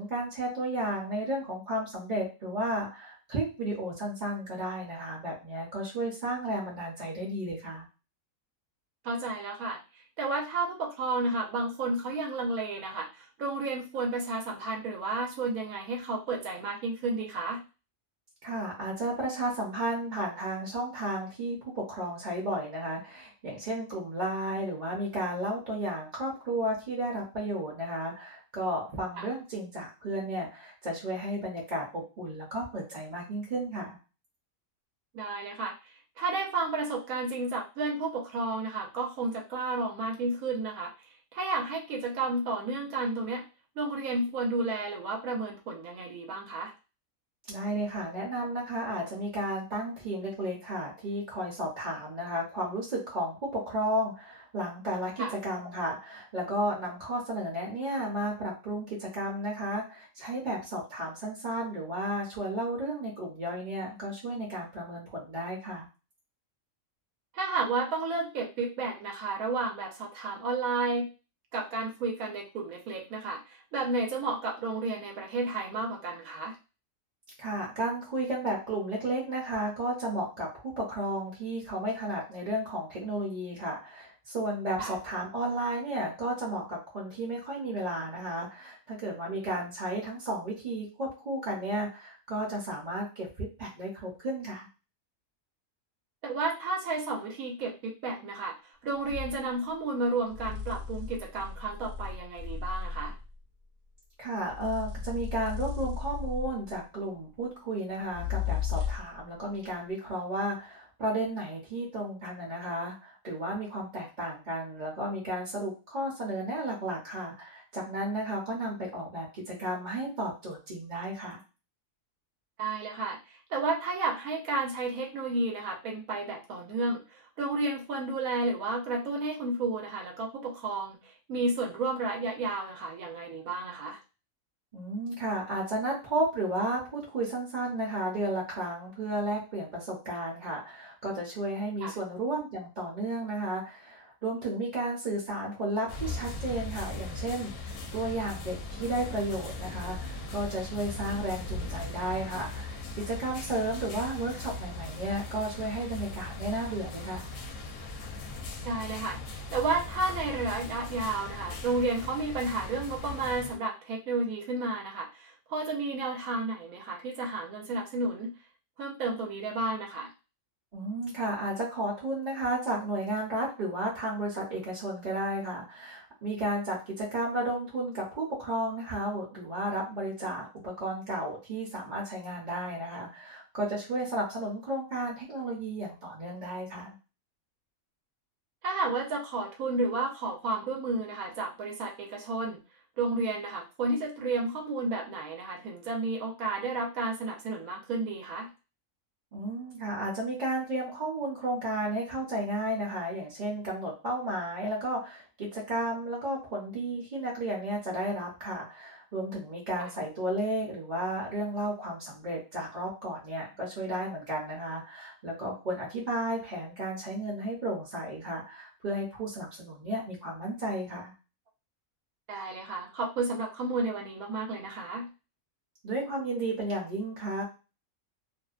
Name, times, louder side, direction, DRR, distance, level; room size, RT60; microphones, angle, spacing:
voice 1, 0.0-7.9 18.4-34.0 47.5-65.9 77.4-94.7 104.2-121.4 134.7-157.3 170.7-186.9 199.3-221.1 225.8-227.4, right 1 dB, 40° right, -3 dB, 0.7 m, -33 dB
voice 2, 9.0-9.8 10.2-17.6 29.2-29.3 35.1-35.9 36.2-43.4 43.8-46.7 55.2-55.3 67.3-71.1 71.5-76.6 84.8-84.9 96.2-103.2 122.6-134.0 141.8-141.9 158.6-168.3 168.8-170.1 188.6-192.6 193.0-198.5 209.8-209.9 222.3-225.1, right 3 dB, 90° right, 1 dB, 1.0 m, -32 dB
sound 1, 99.1-99.4 100.3-103.3 104.5-106.7 108.1-109.2, left 7 dB, 65° right, 1.0 m, -35 dB
sound 2, 145.9-163.6, left 2 dB, 75° left, 0.9 m, -39 dB
2.6 x 2.1 x 2.4 m, 0.30 s
omnidirectional pair, 1.4 m